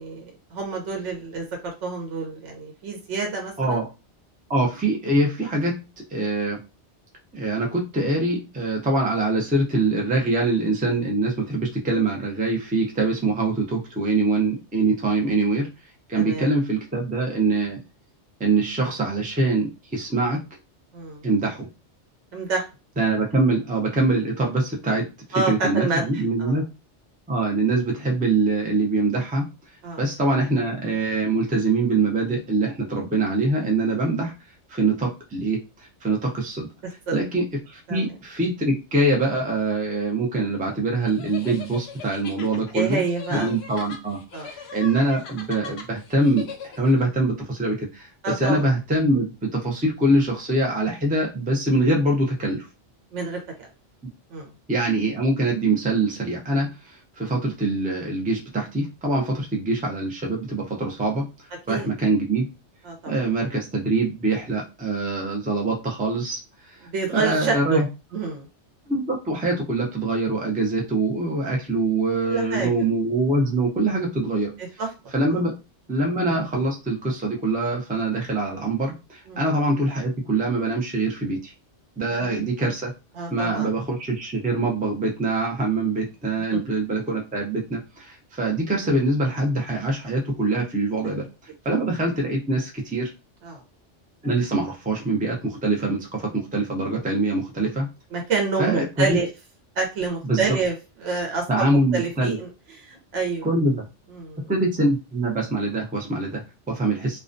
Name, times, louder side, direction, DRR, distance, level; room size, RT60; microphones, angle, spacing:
voice 1, 0.0-3.8 16.1-16.5 20.9-21.2 22.3-22.7 25.3-26.0 26.4-26.6 29.8-30.0 37.1-37.2 37.9-38.0 42.7-43.5 44.3-44.5 48.2-48.6 53.1-53.4 54.3-54.5 61.7-61.9 62.8-63.1 66.9-67.8 68.1-68.5 72.2-72.8 74.8-74.9 79.3-79.4 82.1-82.5 83.1-83.7 86.5-86.6 93.4-93.6 98.1-99.3 99.8-100.7 101.0-102.5 102.8-103.5 104.1-104.5, right 4 dB, 80° right, 1 dB, 1.0 m, -28 dB
voice 2, 4.5-5.8 6.1-6.6 7.3-15.7 16.1-17.8 18.4-20.4 21.2-21.7 23.0-25.1 25.4-26.7 27.3-29.5 30.0-34.3 34.7-35.6 36.0-36.7 37.1-43.0 43.3-44.2 44.4-52.7 54.7-61.2 61.7-62.5 63.1-66.4 67.1-67.9 68.9-74.5 75.1-75.5 75.9-81.5 82.0-82.9 83.3-91.2 91.6-93.1 94.2-97.9 98.6-99.2 100.2-100.5 101.5-102.4 103.4-103.8 104.5-107.2, right 2 dB, 15° right, 0 dB, 0.3 m, -24 dB
sound 1, 41.0-47.0, left 6 dB, 65° left, 0.8 m, -40 dB
2.3 x 2.2 x 2.5 m, 0.28 s
omnidirectional pair, 1.2 m